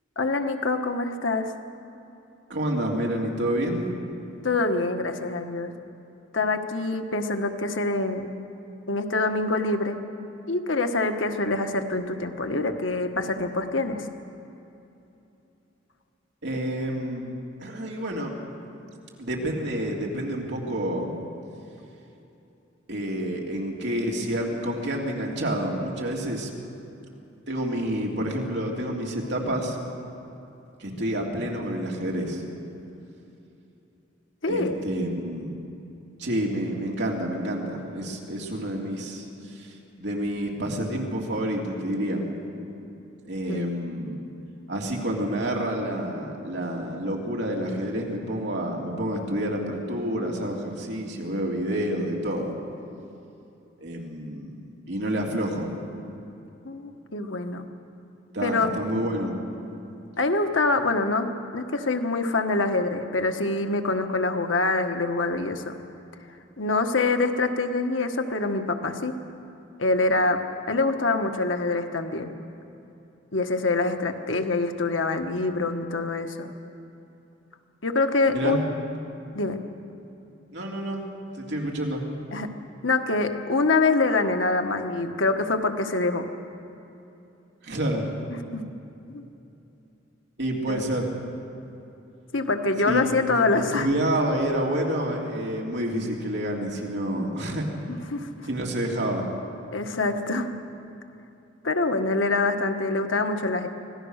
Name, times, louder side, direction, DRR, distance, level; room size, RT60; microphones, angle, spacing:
voice 1, 0.2-1.5 4.4-5.7 6.3-8.3 8.9-10.0 10.5-14.1 34.4-34.8 43.5-43.7 44.0-44.1 56.6-57.7 58.4-58.7 60.2-61.3 61.5-65.7 66.6-69.1 69.8-70.4 70.7-72.3 73.3-76.5 77.8-78.7 79.3-79.6 82.3-82.5 82.8-86.3 88.3-88.6 89.1-89.2 90.7-90.8 92.3-93.9 97.9-98.5 99.7-100.6 101.6-103.7, left 3 dB, 80° left, 6 dB, 1.4 m, -25 dB
voice 2, 2.5-3.9 16.4-17.3 17.6-18.4 19.2-21.1 22.9-26.5 27.5-29.8 30.8-32.4 34.5-35.5 36.2-42.3 43.3-44.2 44.7-52.5 53.8-54.6 54.9-55.7 58.3-59.3 78.2-78.6 80.5-81.0 81.3-82.0 87.6-88.1 90.4-91.1 92.9-97.7 98.4-99.3, right 1 dB, 60° right, -1 dB, 3.2 m, -28 dB
25.0 x 17.5 x 6.6 m, 2.9 s
head